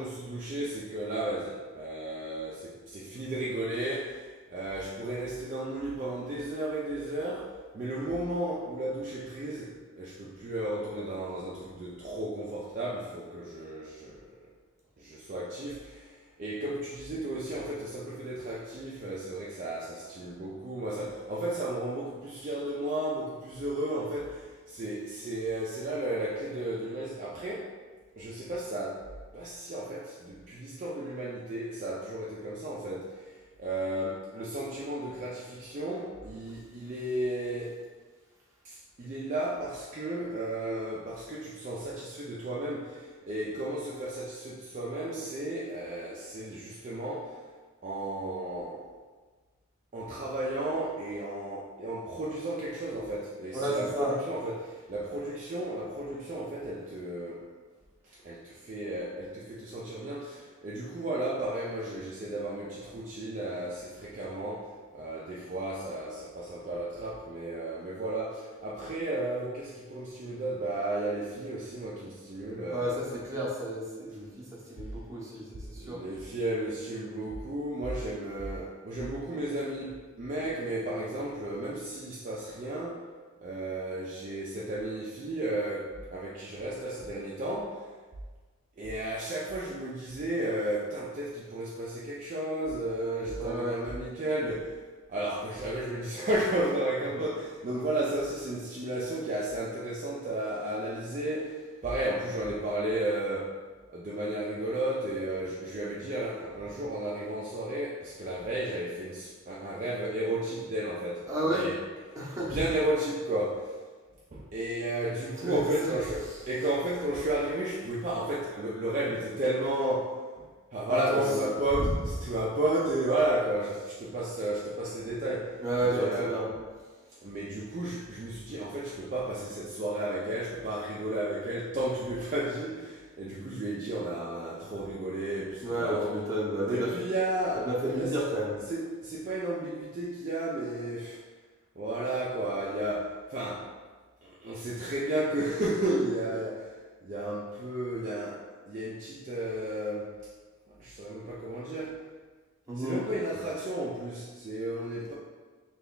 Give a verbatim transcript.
Se boucher, c'est que là, euh, c'est fini de rigoler. Euh, je pourrais rester dans le lit pendant des heures et des heures, mais le moment où la douche est prise, je peux plus retourner dans un truc de trop confortable. Il faut que je, je, je sois actif. Et comme tu disais toi aussi, en fait, le simple fait d'être actif, c'est vrai que ça, ça stimule beaucoup. Moi, ça, en fait, ça me rend beaucoup plus fier de moi, beaucoup plus heureux. En fait, c'est, c'est, c'est là la, la clé de, du reste. Après, je sais pas si ça, pas si en fait, depuis l'histoire de l'humanité, ça a toujours été comme ça en fait. Euh, le sentiment de gratification, il, il est, il est là parce que, euh, parce que tu te sens satisfait de toi-même. Et comment se faire satisfaire de soi-même, c'est euh, c'est justement en, en travaillant et en, et en produisant quelque chose en fait. Et voilà, c'est la production en fait. La production, la production en fait, elle te, elle te fait, elle te fait te sentir bien. Et du coup voilà, pareil, moi j'essaie d'avoir mes petites routines assez fréquemment. Euh, des fois ça, ça passe un peu à la trappe, mais, euh, mais voilà. Après, euh, qu'est-ce qui peut me stimuler d'autre? Bah, il y a les filles aussi, moi, qui me stimulent. Ouais, ça c'est clair, ça, c'est, les filles ça stimule beaucoup aussi, c'est, c'est sûr. Les filles elles me stimulent beaucoup. Moi j'aime, euh, j'aime beaucoup mes amis mecs, mais par exemple, même s'il se passe rien, euh, j'ai cette amie fille euh, avec qui je reste là ces derniers temps. Et à chaque fois, je me disais, euh, peut-être qu'il pourrait se passer quelque chose, euh, je travaille un amical. Alors, jamais je me dis ça quand on avec un pote. Donc voilà, ça aussi, c'est une stimulation qui est assez intéressante à, à analyser. Pareil, en plus, j'en ai parlé euh, de manière rigolote et euh, je, je lui avais dit un, un jour en arrivant en soirée, parce que la veille, j'avais fait une, un, un rêve érotique d'elle en fait. Ah ouais. Bien érotique quoi. Et euh, du coup, en fait, quand je, et quand, en fait, quand je suis arrivé, je pouvais pas. En fait, le, le rêve était tellement. Ah, voilà, c'est ma pote, c'était ma pote, et voilà, quoi. Je, je, te passe, je te passe les détails. Ouais, j'ai très bien. Mais du coup, je, je me suis dit, en fait, je peux pas passer cette soirée avec elle, je peux pas rigoler avec elle tant que je lui ai pas dit. Et du coup, je lui ai dit, on a, on a trop rigolé. Et puis, ouais, tu m'étonnes. Et puis, il y a. On a fait plaisir quand même. C'est, c'est pas une ambiguïté qu'il y a, mais. Voilà, quoi. Il y a. Enfin. On sait très bien qu'il y, a, y a un peu, il y a, y a une petite, euh, je ne saurais même pas comment dire, mmh. C'est même pas une attraction en plus, c'est, on est pas,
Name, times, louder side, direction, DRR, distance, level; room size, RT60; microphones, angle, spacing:
voice 1, 0.0-14.5 15.0-27.7 28.2-29.1 29.3-33.2 33.6-37.8 38.6-47.4 47.8-48.9 49.9-57.4 58.2-64.7 64.9-73.2 75.8-83.0 83.4-87.9 88.8-94.8 95.1-103.6 103.9-111.8 112.5-113.7 114.3-126.3 127.2-136.2 136.6-138.1 138.7-141.2 141.8-143.7 144.2-150.1 150.7-152.0 152.8-155.1, right 1 dB, 40° right, -6 dB, 0.3 m, -33 dB
voice 2, 53.5-54.1 72.7-74.4 74.7-76.0 93.4-93.8 111.3-111.7 112.1-112.6 115.4-115.9 120.9-121.3 125.6-126.4 135.6-136.9 137.6-138.6 152.7-153.0, right 1 dB, 15° right, -7 dB, 0.7 m, -31 dB
3.3 x 2.3 x 3.7 m, 1.4 s
head